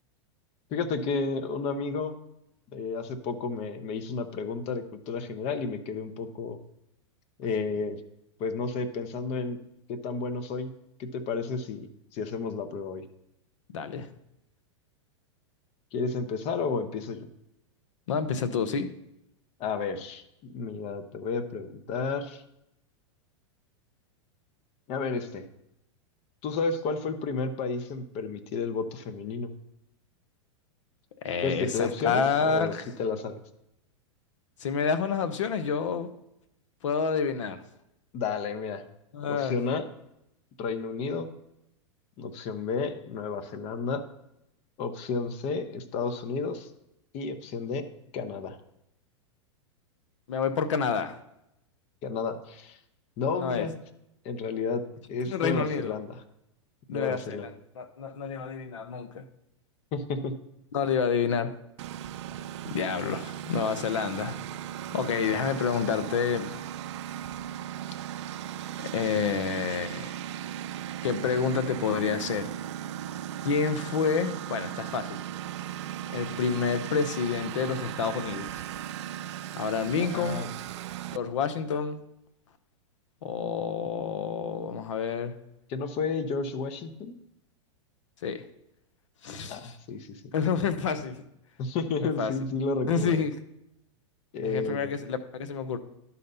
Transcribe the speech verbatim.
Fíjate que un amigo eh, hace poco me, me hizo una pregunta de cultura general y me quedé un poco, eh, pues no sé, pensando en qué tan bueno soy. ¿Qué te parece si, si hacemos la prueba hoy? Dale. ¿Quieres empezar o empiezo yo? Va a empezar todo, ¿sí? A ver, mira, te voy a preguntar. A ver, este. ¿Tú sabes cuál fue el primer país en permitir el voto femenino? ¿Quieres Eh, que te dé opciones o si te sacar. las sabes? Si me das unas opciones, yo puedo adivinar. Dale, mira. Opción Ah, A, Reino Unido. Opción B, Nueva Zelanda. Opción C, Estados Unidos. Y opción D, Canadá. me voy por Canadá. Canadá. No, No es. mira, en realidad es Reino Nueva Unido. Zelanda. Nueva Nueva Zelanda. Zelanda. No, no, no le iba a adivinar nunca. No le iba a adivinar. Diablo. Nueva Zelanda. Ok, déjame preguntarte. eh, ¿qué pregunta te podría hacer? ¿Quién fue? Bueno, está fácil. El primer presidente de los Estados Unidos. Abraham Lincoln, Ah, George Washington o vamos a ver. ¿que no fue George Washington? Sí. Ah, sí, sí, sí. Es muy fácil. Muy Sí, fácil. sí, lo recuerdo. Sí. Es el primero que, se- la primera que se me ocurre.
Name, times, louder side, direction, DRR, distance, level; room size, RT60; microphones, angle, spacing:
voice 1, 0.7-2.2 2.7-6.6 7.4-8.0 8.4-9.6 9.9-10.7 11.0-13.0 15.9-17.3 19.6-22.4 24.9-25.5 26.4-29.5 31.4-33.4 38.1-38.8 39.3-39.9 40.6-41.3 42.2-44.1 44.8-46.7 47.1-47.9 48.1-48.6 52.0-52.8 53.2-53.7 54.2-56.2 56.9-57.5 59.9-60.4 80.0-80.5 85.7-87.1 89.5-90.2 91.6-93.2 94.3-94.9, left 4 dB, 45° left, 9 dB, 1.0 m, -32 dB
voice 2, 13.7-14.1 18.1-18.9 31.2-32.9 34.6-36.1 36.8-37.6 39.1-39.6 50.3-51.2 53.4-53.7 55.3-56.0 56.9-57.5 57.8-59.2 60.7-61.5 62.7-64.4 64.9-66.6 68.8-70.1 71.0-72.5 73.4-75.2 76.1-78.5 79.6-80.4 81.1-82.0 83.2-85.3 88.2-88.4 89.2-89.7 90.3-91.2 92.0-92.3 92.9-93.3 94.4-95.8, left 6 dB, 80° left, 11 dB, 0.9 m, -28 dB
Engine, 61.8-81.2, right 11 dB, 65° right, 0.4 m, -37 dB
11.5 x 4.2 x 5.6 m, 0.83 s
hypercardioid pair, 115°, 16 cm